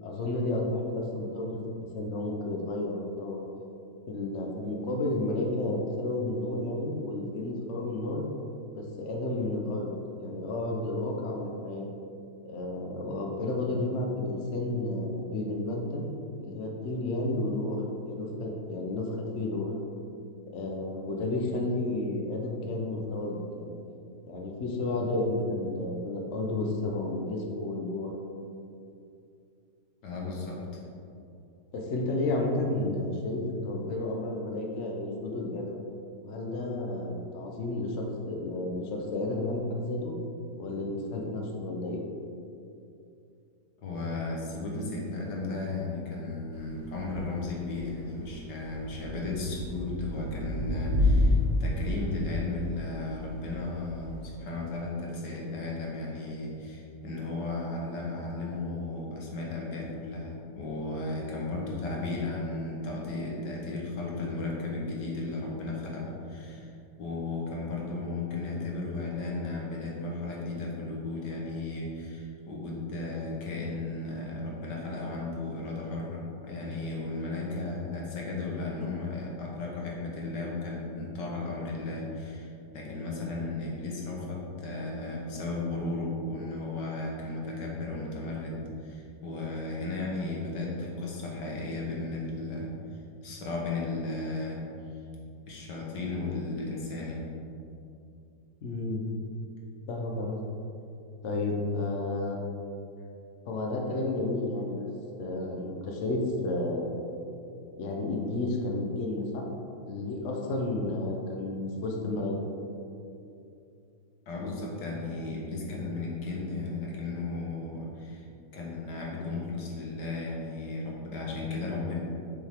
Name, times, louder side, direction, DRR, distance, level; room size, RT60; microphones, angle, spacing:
voice 1, 0.0-1.6 1.9-3.4 4.1-8.3 8.7-9.9 10.2-11.9 12.4-16.0 16.4-19.1 19.3-19.7 20.5-23.8 24.3-28.1 31.7-35.8 36.2-40.1 40.6-42.0 98.6-99.1 99.9-100.4 101.2-102.4 103.5-104.9 105.2-106.9 107.8-109.4 109.9-112.4, left 2 dB, 50° left, 1 dB, 1.0 m, -31 dB
voice 2, 30.0-30.8 43.8-66.7 67.0-92.7 93.2-94.6 95.5-97.3 114.3-118.3 118.5-122.0, left 3 dB, 85° left, -3 dB, 1.9 m, -35 dB
Thunder / Rain, 46.5-54.8, left 1 dB, 85° right, 1.4 m, -31 dB
7.8 x 5.7 x 3.6 m, 2.6 s
omnidirectional pair, 1.8 m